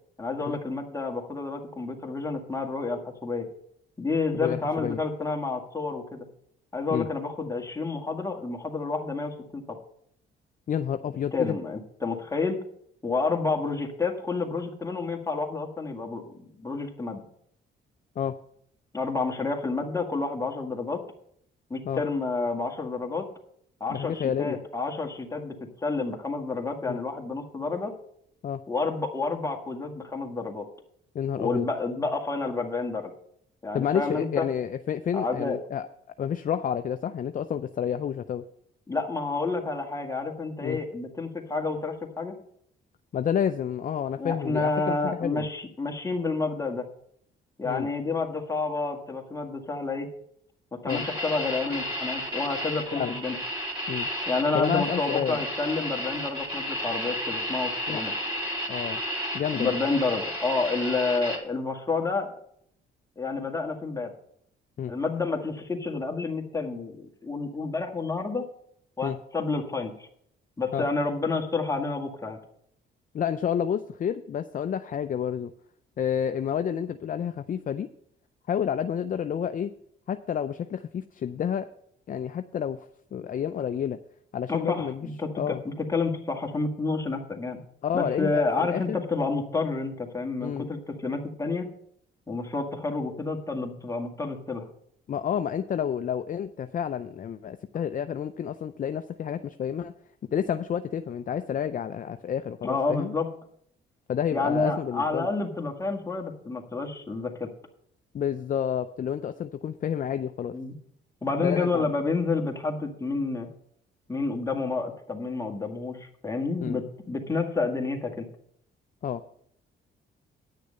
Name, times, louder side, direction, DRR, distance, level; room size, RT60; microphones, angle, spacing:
voice 1, 0.2-3.5 4.0-6.3 6.7-9.8 11.3-12.6 13.0-17.2 18.9-21.0 21.7-23.3 23.8-25.6 25.8-27.9 28.7-30.7 31.4-33.1 33.6-34.4 35.1-35.6 38.9-42.3 44.2-46.8 47.6-50.1 50.8-53.4 54.3-58.1 59.6-62.4 63.2-64.1 64.9-67.0 67.2-68.5 69.0-70.1 70.6-72.4 84.5-87.6 87.9-91.7 92.3-94.7 102.6-103.3 104.3-107.5 110.5-110.7 111.2-113.5 114.1-118.3, left 3 dB, 15° left, 2 dB, 1.9 m, -29 dB
voice 2, 4.3-5.0 6.9-7.1 10.7-11.5 18.2-18.3 21.9-22.0 23.9-24.6 26.8-27.0 28.4-28.6 31.1-31.7 33.7-35.9 36.2-38.4 40.6-40.8 43.1-45.5 47.6-47.9 50.9-51.1 52.9-53.2 53.9-54.1 54.5-55.4 57.9-58.0 58.7-59.0 59.3-59.8 64.8-64.9 69.0-69.2 70.7-70.9 73.1-75.5 76.0-77.9 78.5-79.7 80.1-81.7 82.1-82.8 83.1-84.0 84.3-85.1 85.4-85.6 87.8-89.0 90.4-90.7 95.1-99.9 100.3-103.1 104.1-105.3 108.1-110.6 111.4-111.9 116.6-116.8 119.0-119.2, left 8 dB, 45° left, 9 dB, 0.5 m, -29 dB
sound 1, 50.9-61.4, equal, 25° right, 3.9 m, -32 dB
9.8 x 6.6 x 6.6 m, 0.69 s
cardioid pair, 90°, 20 cm